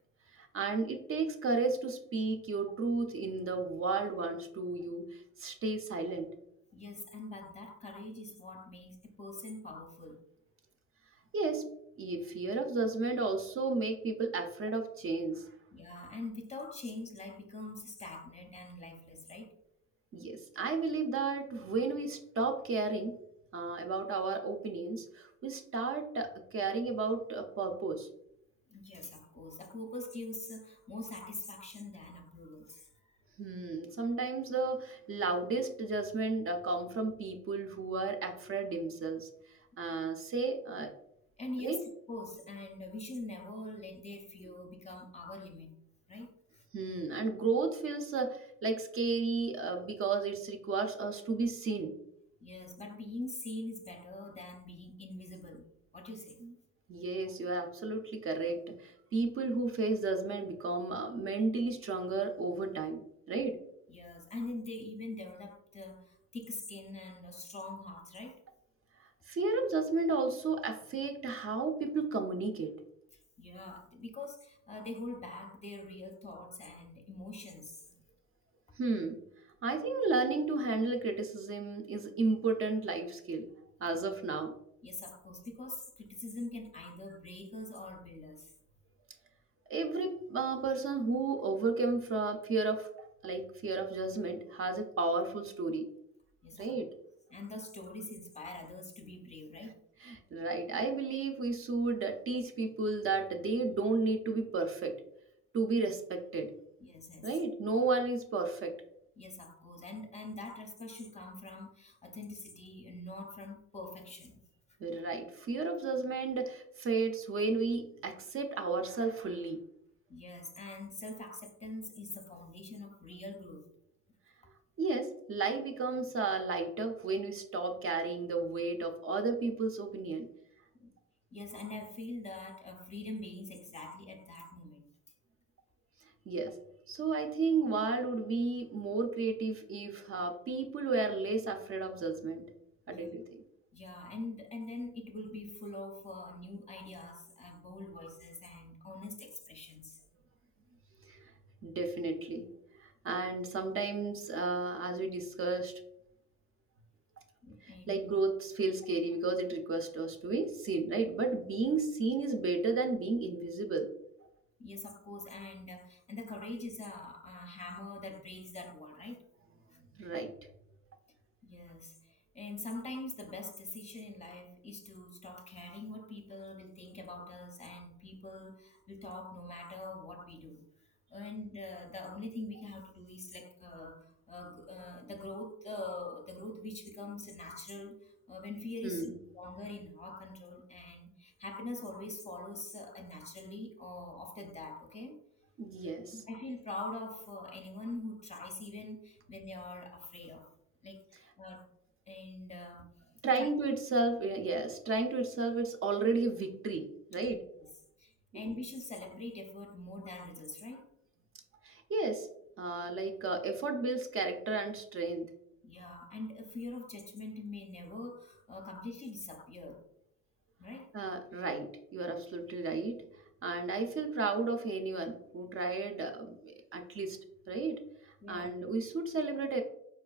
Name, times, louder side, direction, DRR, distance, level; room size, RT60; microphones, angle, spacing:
voice 1, 0.3-6.3 11.3-11.6 12.0-15.5 20.1-23.2 23.5-28.1 33.4-40.9 41.6-41.8 46.7-51.9 56.9-63.6 69.0-72.8 78.8-79.2 79.6-83.5 83.8-84.6 89.7-95.9 96.6-96.9 100.0-105.0 105.5-106.5 107.2-108.7 114.8-119.6 124.8-130.3 136.3-136.5 136.9-142.5 142.9-143.2 151.1-151.3 151.6-152.5 152.8-155.7 157.6-163.9 170.0-170.3 188.8-189.2 195.6-196.2 203.2-207.4 211.6-212.3 212.6-215.3 220.9-221.7 221.9-223.0 223.4-227.2 227.5-229.6, right 3 dB, 45° right, 6 dB, 0.5 m, -33 dB
voice 2, 6.7-10.2 15.7-19.5 28.7-32.9 41.4-41.8 42.1-45.7 46.1-46.6 52.4-55.6 55.9-56.4 63.3-63.4 63.9-68.4 73.4-77.8 83.9-84.0 84.8-88.5 96.4-96.7 97.3-99.8 106.8-107.3 109.2-114.4 120.1-123.6 130.8-130.9 131.3-134.8 142.9-143.1 143.7-150.0 157.4-158.2 164.6-169.2 169.7-169.8 171.4-180.6 181.1-189.1 189.3-195.2 195.8-200.5 200.8-201.6 202.1-202.9 203.4-203.5 207.1-207.7 208.0-210.8 215.6-219.8 220.6-220.9 228.2-228.5, left 2 dB, 25° left, 4 dB, 0.5 m, -44 dB
4.3 x 2.3 x 2.3 m, 0.75 s
cardioid pair, 90°, 30 cm